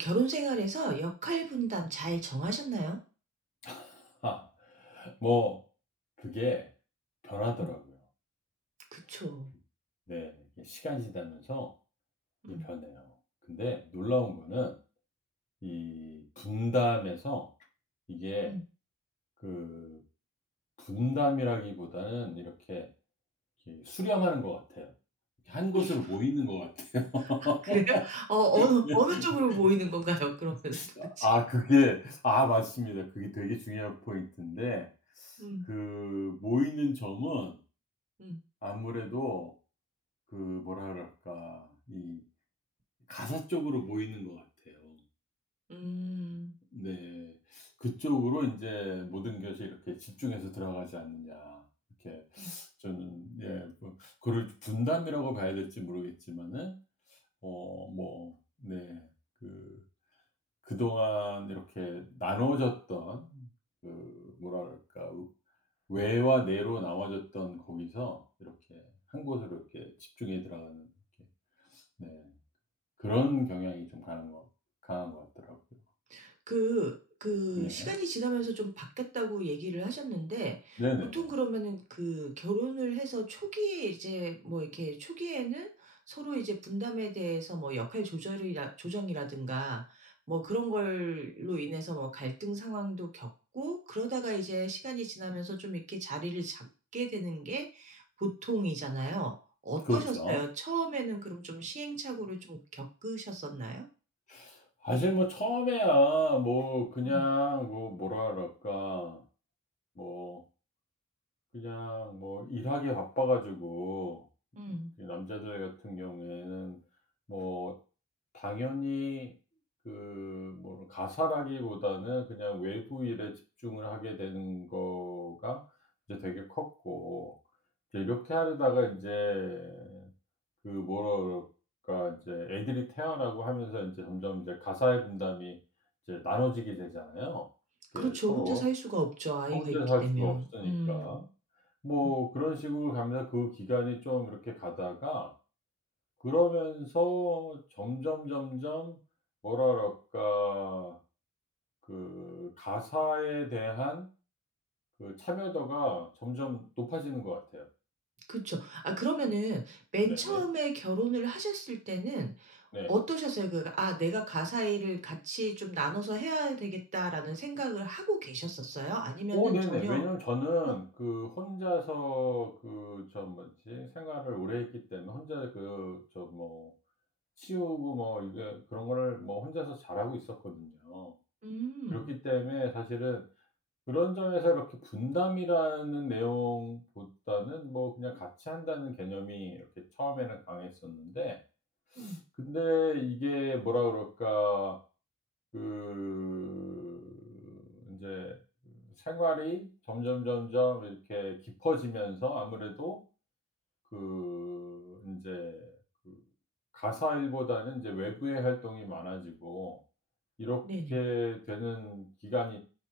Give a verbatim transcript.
결혼 생활에서 역할 분담 잘 정하셨나요? 아 뭐 그게 변하더라고요. 그쵸. 네. 이게 시간이 지나면서 이게 음. 변해요. 근데 놀라운 거는 이 분담에서 이게 음. 그 분담이라기보다는 이렇게, 이렇게 수렴하는 것 같아요. 이렇게 한 곳으로 모이는 것 같아요. 아 그래요? 어 어느 어느 쪽으로 모이는 건가요 그러면은 도대체? 아 그게 아 맞습니다. 그게 되게 중요한 포인트인데 음. 그 모이는 점은 음. 아무래도 그 뭐라 그럴까 이 가사 쪽으로 모이는 것 같아요. 음. 네. 그쪽으로 인제 모든 것이 이렇게 집중해서 들어가지 않느냐. 이렇게 음. 저는 예 뭐 그걸 분담이라고 봐야 될지 모르겠지만은 어 뭐 네 그 그동안 이렇게 나눠졌던 그 뭐라 그럴까 외와 내로 나눠졌던 거기서 이렇게 한 곳으로 이렇게 집중해 들어가는 이렇게 네 그런 경향이 좀 강한 것 강한 것 같더라고요. 그 그 네. 시간이 지나면서 좀 바뀌었다고 얘기를 하셨는데 보통 네네네. 그러면은 그 결혼을 해서 초기에 이제 뭐 이렇게 초기에는 서로 이제 분담에 대해서 뭐 역할 조절이라 조정이라든가 뭐 그런 걸로 인해서 뭐 갈등 상황도 겪고 그러다가 이제 시간이 지나면서 좀 이렇게 자리를 잡게 되는 게 보통이잖아요. 그렇죠. 어떠셨어요? 처음에는 그럼 좀 시행착오를 좀 겪으셨었나요? 사실 뭐 처음에야 뭐 음. 그냥 뭐 뭐라 그럴까 뭐 그냥 뭐 일하기에 바빠 가지고 음. 이 남자들 같은 경우에는 뭐 당연히 그 뭐 가사라기보다는 그냥 외부 일에 집중을 하게 되는 거가 이제 되게 컸고 이제 이렇게 하려다가 인제 그 뭐라 그럴까 이제 애들이 태어나고 하면서 인제 점점 이제 가사의 분담이 이제 나눠지게 되잖아요. 이렇게 그렇죠. 혼자 서로 살 수가 없죠, 아이가 혼자 있게 살 수가 되면. 음. 없으니까. 음. 뭐 그런 식으로 가면서 그 기간이 좀 이렇게 가다가 그러면서 점점 점점 뭐라 그럴까 그 가사에 대한 그 참여도가 점점 높아지는 것 같아요. 그쵸. 아 그러면은 맨 네. 처음에 결혼을 하셨을 때는 네. 어떠셨어요? 그 '아 내가 가사 일을 같이 좀 나눠서 해야 되겠다.'라는 생각을 하고 계셨었어요? 어 아니면은 네네. 전혀 왜냐면 어 저는 그 혼자서 그 저 뭐지 생활을 오래 했기 때문에 혼자 그 저 뭐 치우고 뭐 이게 그런 거를 뭐 혼자서 잘하고 있었거든요. 음. 그렇기 때문에 사실은 그런 점에서 이렇게 분담이라는 내용보다는 뭐 그냥 같이 한다는 개념이 이렇게 처음에는 강했었는데 음. 근데 이게 뭐라 그럴까 그 인제 생활이 점점 점점 이렇게 깊어지면서 아무래도 그 인제 그 가사 일보다는 인제 외부의 활동이 많아지고 네네. 이렇게 되는 기간이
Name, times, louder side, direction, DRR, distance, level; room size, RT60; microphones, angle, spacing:
voice 1, 0.0-3.0 7.6-7.7 8.9-9.5 12.4-12.7 18.4-18.6 25.7-25.8 27.7-30.8 31.2-31.3 35.4-35.7 38.2-38.4 45.7-46.5 52.4-52.5 76.1-76.9 77.2-80.8 81.1-93.3 93.5-99.3 99.6-103.8 107.0-107.2 114.6-114.9 137.9-139.8 140.0-141.2 142.0-142.1 158.3-162.6 162.9-170.0 170.6-170.7 181.4-182.1 192.0-192.2 210.6-211.0, right 2 dB, 35° right, 4 dB, 0.9 m, -33 dB
voice 2, 3.6-4.5 4.7-5.6 6.2-6.7 7.2-7.8 10.1-11.7 12.5-13.1 13.5-14.8 15.6-17.5 18.1-18.6 19.4-20.0 20.8-22.9 23.7-24.9 25.5-28.0 28.5-29.2 30.7-34.9 35.2-35.3 35.6-37.6 38.6-39.5 40.3-42.2 43.1-45.0 46.7-51.6 52.0-56.7 57.4-58.4 58.6-59.1 59.4-59.8 60.7-63.5 63.8-65.3 65.9-68.8 69.1-69.9 70.2-70.9 72.0-72.3 73.0-74.4 74.9-75.6 77.6-77.9 80.8-81.2 99.8-100.4 104.3-109.2 110.0-110.4 111.5-114.2 115.0-116.8 117.3-117.8 118.3-119.3 119.8-123.3 123.6-125.6 126.1-127.3 127.9-130.1 130.6-131.4 131.9-135.6 136.1-137.5 137.9-138.6 139.5-141.3 141.8-145.3 146.2-149.0 149.4-151.0 151.9-154.1 155.0-157.6 160.0-160.4 162.7-162.9 169.3-176.7 177.4-181.1 181.9-183.2 183.9-189.6 190.0-191.4 192.0-194.8 195.5-198.4 199.1-203.0 203.9-205.7 206.1-206.2 206.7-209.8 210.4-212.6, left 1 dB, 35° left, 2 dB, 1.0 m, -33 dB
5.2 x 3.4 x 2.9 m, 0.33 s
head